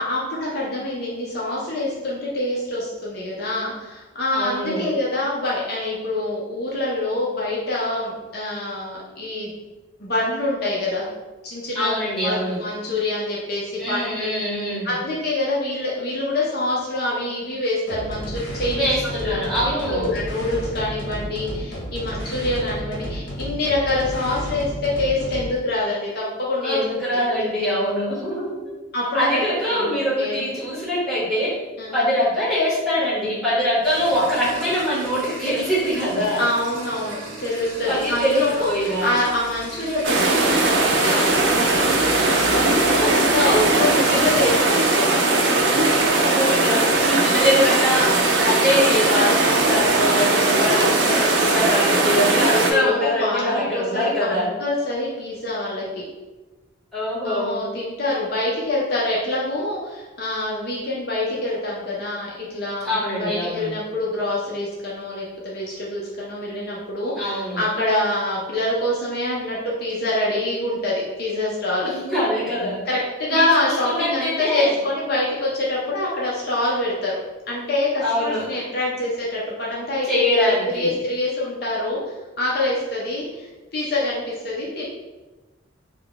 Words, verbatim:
అప్పుడు నాకర్థమైంది. ఇన్ని సాసులేస్తుంటే టేస్టొస్తుంది గదా! ఆ! అందుకే అవును. గదా! బై ఆహ్, ఇప్పుడు ఊర్లల్లో బయట ఆహ్, ఈ బండ్లుంటాయి గదా! చిన్న చిన్న అవునండి. మ అవును. మంచూరియా అని జెప్పేసి హ్మ్. బండ్లు. హ్మ్. హ్మ్. అందుకే గదా! వీళ్ళు వీళ్ళు గూడా సాస్‌లు అవి ఇవి వేస్తారు. మంచూరి చైనీస్ వేస్తున్నారు. సాసులంటారు. అవును. ఇప్పుడు నూడిల్స్ కానివ్వండి, ఈ మంచూరియా గానివ్వండి, ఇన్ని రకాల సాసులేస్తే టేస్ట్ ఎందుకు రాదండి? తప్పకుండా ఎందుకు వస్తుంది. రాదండి. అవును. అప్పుడు అది కాక నాకర్థమైంది. ఓకే. మీరొకటి చూసినట్టయితే ఆ! పది రకాలేస్తారండి. పది రకాలు ఒక రకమైన మన నోటికి తెలిసిద్ది కదా! అవునవును. తెలుస్తది. పది అందులోనూ తెలియకపోయినా. ఆహ్, ఆ మంచూరియా అవును. ఫుల్‌గా టేస్టొస్తది. అవునా? మీరెప్పుడన్నా అంటే రాజస్థాన్‌లో లేకపోతే రాజస్థాన్ రాజకీయాలు అడుగుతా ఓహ్! ఉంటారండి. వారానికి నాకంటారు ఒకసారి కదా! కంపల్సరీ పిజ్జా వాళ్ళకి. ఓహో! ఓహ్! తింటారు. బయటికెళ్తారు. ఎట్లాగో ఆహ్, వీకెండ్ బయటికెళ్తాం కదా! ఇట్లా అవునండి. అవును. బయటికెళ్ళినప్పుడు గ్రాసరీస్ కనో, లేకపోతే వెజిటబుల్స్ కనో వెళ్ళినప్పుడు, అవును. అక్కడ పిల్లల కోసమే అన్నట్టు పిజ్జా రెడీగుంటది. Pizza stall. అదే కదా! కరెక్ట్‌గా మీరు షాపింగ్ అంతా చూసుకున్నట్టయితే చేసుకొని బయటికొచ్చేటప్పుడు అక్కడ స్టాల్ పెడతారు. అంటే అవును. కస్టమర్స్‌ని అట్రాక్ట్ చేసేటట్టు. పనంతా అయిపోయింది కదా! చెయ్యడానికి. తిరిగేసి, తిరిగేసి ఉంటారు. ఆకలేస్తది. పిజ్జా కనిపిస్తది. తి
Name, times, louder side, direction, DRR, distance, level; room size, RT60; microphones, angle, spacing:
voice 1, 0.0-9.5 10.0-11.1 11.4-11.9 12.2-14.3 14.8-26.8 27.3-27.4 28.9-30.5 31.8-32.0 36.4-38.7 39.0-41.8 42.3-45.1 52.7-55.9 57.2-71.9 72.9-77.2 77.5-84.8, left 2 dB, 50° left, -5 dB, 0.7 m, -25 dB
voice 2, 4.3-4.8 11.7-12.6 13.8-14.9 18.8-20.0 26.6-28.6 29.1-31.5 31.9-36.4 37.9-39.1 43.0-44.0 46.1-54.5 56.9-57.6 62.8-63.7 67.2-67.6 71.8-72.8 73.3-74.7 78.0-78.6 80.0-80.9, left 1 dB, ahead, -10 dB, 1.3 m, -23 dB
sound 1, 17.9-25.6, equal, 80° left, 1.0 m, -32 dB
sound 2, 33.8-44.6, right 2 dB, 80° right, 0.9 m, -36 dB
sound 3, 40.0-52.7, right 2 dB, 65° right, 0.5 m, -19 dB
3.3 x 2.3 x 3.9 m, 1.1 s
head